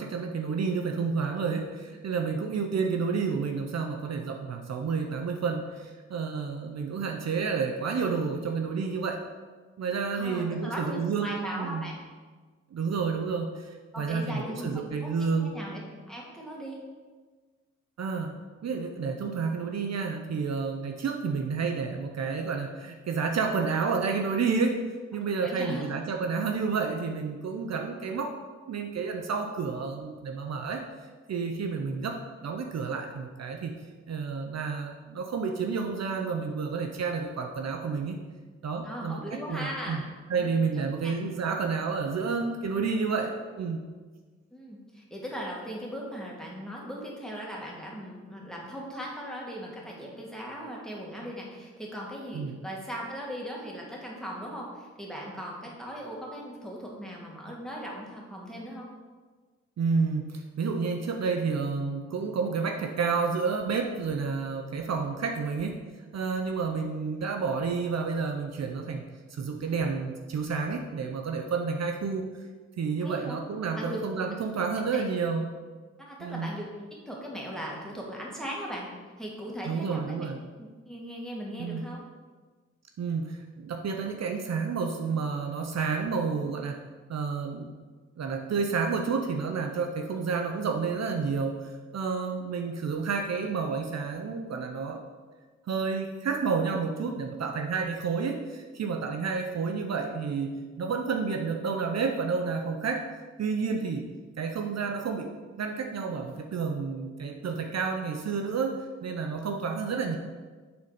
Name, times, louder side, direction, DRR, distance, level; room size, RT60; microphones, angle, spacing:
voice 1, 0.0-9.2 9.8-11.3 11.6-11.9 12.7-15.5 18.0-18.4 18.6-28.4 28.7-30.8 31.3-32.2 32.4-33.8 34.1-38.2 38.6-40.0 40.3-43.8 52.3-52.6 59.8-65.8 66.1-69.0 69.3-72.3 72.8-75.5 76.2-76.5 79.7-80.4 81.6-81.9 83.0-86.8 87.1-87.7 88.2-95.1 95.7-103.0 103.4-104.1 104.4-108.8 109.0-110.2, right 5 dB, 60° right, 4 dB, 0.7 m, -30 dB
voice 2, 10.1-11.9 13.9-15.8 16.1-16.8 25.4-25.9 38.8-40.0 40.4-41.2 44.5-58.9 73.0-73.4 73.8-74.0 74.9-75.1 76.0-76.7 77.1-78.9 79.2-80.3 80.6-82.0 103.6-103.9, equal, ahead, -3 dB, 2.1 m, -38 dB
6.8 x 4.3 x 5.0 m, 1.4 s
cardioid pair, 55°, 29 cm